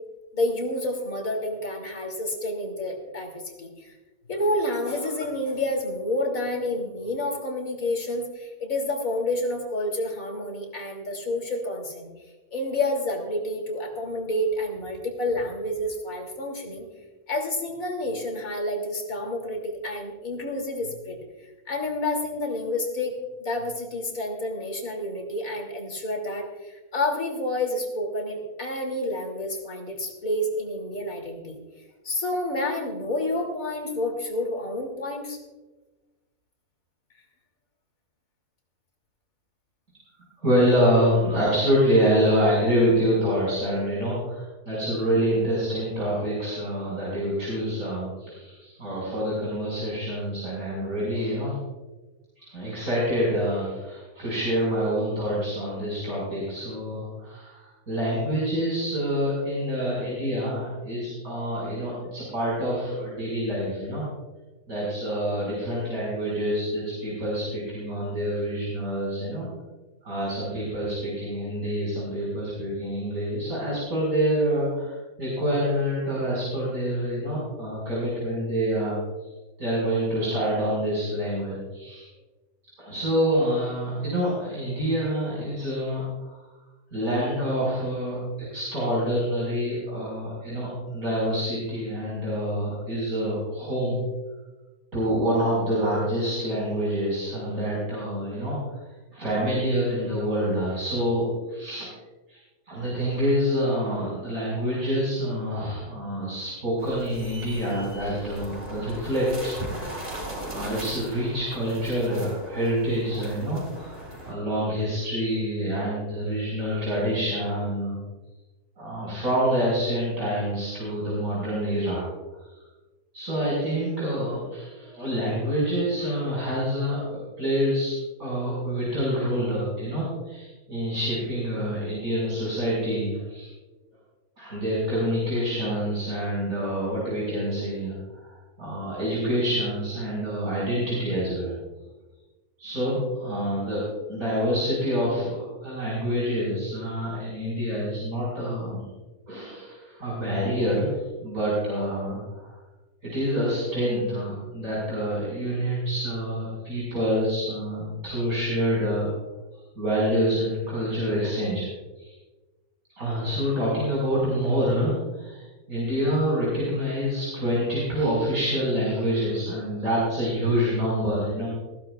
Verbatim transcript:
the use of mother tongue can help sustain in their diversity. You know, languages in India is more than a mean of communications. It is the foundation of cultural harmony and the social consent. India's ability to accommodate and multiple languages while functioning as a single nation highlights its democratic and inclusive spirit. And embracing the linguistic diversity strengthens national unity and ensure that every voice spoken in any language finds its place in Indian identity. So, may I know your points? What's your own points? Well, uh, absolutely, I'll uh, agree with your thoughts, and you know that's a really interesting topics uh, that you choose uh, uh, for the conversations, and I'm really you know excited uh, to share my own thoughts on this topic. So, languages uh, in uh, India is uh, you know it's a part of daily life. You know that's uh, different languages. There's people speaking on their regionals. You know uh, some people speaking Hindi, some people speaking English. So as per their uh, requirement or as per their you know uh, commitment, they uh, they are going to start on this language. So uh, you know India is a land of uh, extraordinary uh, you know diversity and uh, is a home to one of the largest languages uh, that uh, you know familiar in the world. Uh, so the thing is, uh, the languages uh, uh, spoken in India that uh, reflect uh, its rich culture, uh, heritage, uh, you know, a long history and the regional tradition uh, from the ancient times to the modern era. So I think uh, languages uh, has uh, plays a vital role, uh, you know, in shaping uh, Indian society, their communications and uh, what we can say uh, educations and uh, identity as well. So uh, the diversity of uh, languages uh, in India is not uh, a barrier, but uh, it is a strength uh, that uh, unites uh, peoples uh, through shared uh, values and culture exchange. Uh, so talking about more, India recognized twenty-two official languages, and that's a huge number, you know.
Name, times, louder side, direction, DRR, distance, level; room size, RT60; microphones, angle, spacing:
voice 1, 0.3-4.0 4.3-12.1 12.5-16.9 17.3-31.6 32.0-35.4, left 1 dB, 65° left, 2 dB, 3.1 m, -29 dB
voice 2, 40.4-51.6 52.4-64.1 64.7-69.5 70.0-79.0 79.6-82.1 82.8-86.3 86.9-88.2 88.5-94.0 94.9-98.8 99.1-101.9 102.3-102.4 102.7-109.5 109.8-109.9 110.5-118.0 118.8-122.5 123.1-133.5 134.4-141.5 142.6-143.8 144.1-148.9 149.3-152.6 153.0-159.1 159.8-161.7 162.0-162.1 163.0-171.5, equal, 70° right, -7 dB, 5.8 m, -27 dB
sound 1, 106.8-114.3, right 1 dB, 40° right, 4.5 m, -38 dB
21.0 x 15.5 x 2.4 m, 1.2 s
omnidirectional pair, 1.6 m